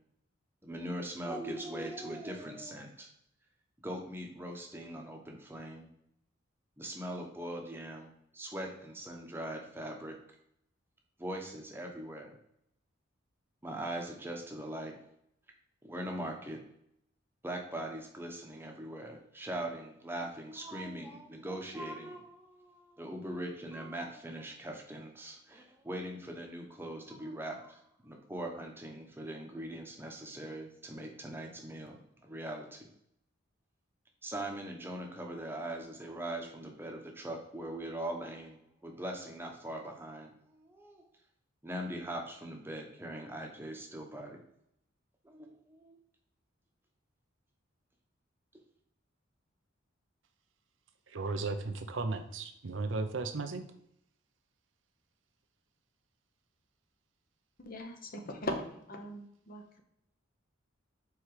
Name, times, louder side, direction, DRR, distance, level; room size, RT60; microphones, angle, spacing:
voice 1, 0.6-3.1 3.8-5.9 6.8-10.2 11.2-12.3 13.6-15.0 15.8-16.6 17.4-32.9 34.2-41.0 41.6-44.4 45.2-46.0, right 1 dB, 10° right, 1 dB, 1.0 m, -41 dB
voice 2, 51.1-53.6, right 3 dB, 70° right, 6 dB, 0.7 m, -35 dB
voice 3, 57.6-59.8, left 1 dB, 45° left, 4 dB, 0.9 m, -40 dB
4.9 x 4.4 x 4.8 m, 0.76 s
head